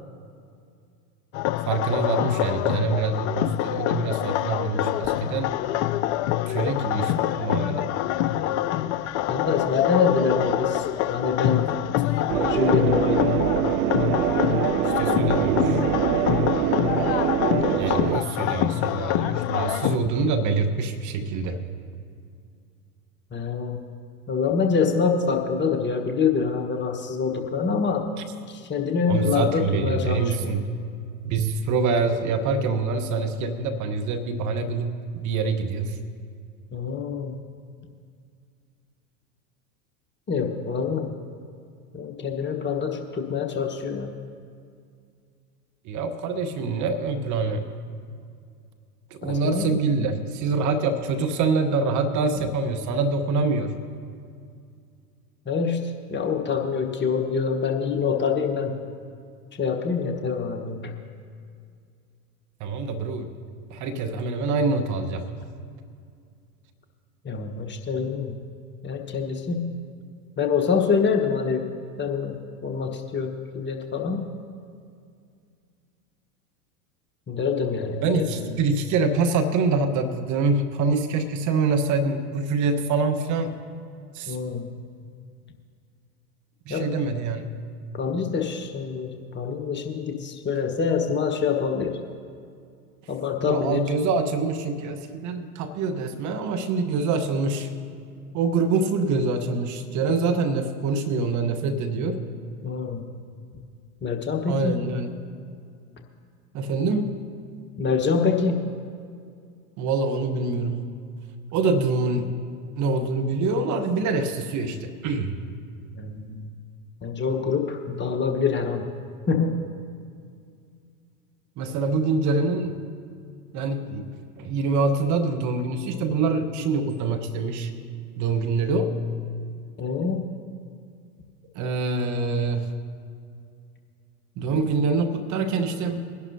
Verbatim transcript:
Farkına varmış yani. Yani biraz üstü öyle biraz farkına varmış. Eskiden köle gibi iş normalde. Kanka eskiden ne bilirdik biz? Hani ben şöyle diyeyim. İşte söylememiş. Yani öz söylemesi. Rahatsız olduğunu da belirtmiş bir şekilde. He. O zaman bence esnaf farkındadır ya. Biliyordur herhalde rahatsız olduklarını ama kendini ön Onu planda zaten tutmaya öyle çalışıyor. değilsin. Biz prova yaparken bunların sahnesi geldiğinde panizler bir bahane bulup bir yere gidiyor. Hmm. Yok valla. Kendini ön planda tut- tutmaya çalışıyor ya. Ya kardeşim ne ön planı? Onlar Saçmalama. sevgililer. Siz rahat yap. Çocuk seninle de rahat dans yapamıyor. Sana dokunamıyor. Evet işte. Ya o takmıyor ki o diyor ben iyi notadayım ben şey yapayım yeter bana diyor. Tamam da bro. Herkes hemen hemen aynı not alacak. Ya işte yani kendisi. Ben olsam söylerdim hani ben olmak istiyorum Juliet falan. Derdim yani. Ben iki, bir iki kere pas attım da hatta dedim Panis keşke sen oynasaydım. Bu Juliet falan filan Hmm. bir Ya şey demedi yani. Paris de şimdi, Paris de şimdi git söylese Esma şey yapabilir. Ya Abartabilir. gözü açılmış çünkü eskiden tapıyordu Esme ama şimdi gözü açılmış. O grubun full gözü açılmış. Ceren zaten nef konuşmuyor ondan nefret ediyor. Hmm. Mercan peki? Aynen yani. Efendim? Mercan peki? Valla onu bilmiyorum. O da durumun ne olduğunu biliyor. Onlar da bilerek susuyor işte. Bence o grup dağılabilir her an. Mesela bugün Ceren'in yani yirmi altındadır doğum günüsü. İşte bunlar şimdi kutlamak istemiş doğum günleri o. Ee, Ee, doğum günlerini kutlarken işte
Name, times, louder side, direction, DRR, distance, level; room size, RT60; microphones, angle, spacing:
sound 1, 1.3-20.0, left 13 dB, 50° left, 0.6 m, -25 dB
voice 1, 1.7-5.5 6.5-8.0 14.8-15.8 17.8-21.6 29.1-30.7 31.2-36.0 45.8-47.7 49.1-53.7 62.6-63.3 63.7-65.3 78.0-83.5 84.1-84.4 86.7-87.5 93.5-97.7 98.3-102.2 104.5-105.2 106.5-107.2 109.8-110.8 111.5-112.3 112.8-115.4 121.6-122.8 123.5-124.1 124.4-127.7 128.2-129.0 131.5-132.7 134.4-136.0, right 4 dB, 40° right, 6 dB, 1.2 m, -25 dB
voice 2, 9.3-11.7 12.5-13.3 17.7-18.0 23.3-23.8 24.3-28.0 28.5-30.6 36.7-37.3 40.3-41.1 41.9-44.1 49.3-49.8 55.5-55.8 56.1-58.7 59.6-60.8 67.2-68.3 68.8-69.6 70.4-71.6 72.0-72.3 72.6-74.2 77.3-78.4 84.3-84.7 86.7-86.9 87.9-92.0 93.1-93.8 102.6-103.0 104.0-104.8 107.8-108.6 115.9-116.4 117.0-118.8 119.3-119.5 126.1-126.2 129.8-130.2, left 5 dB, 25° left, 3 dB, 1.2 m, -25 dB
sound 2, 12.3-18.2, right 14 dB, 65° right, 0.5 m, -24 dB
22.0 x 11.5 x 2.7 m, 2.3 s
hypercardioid pair, 95°, 46 cm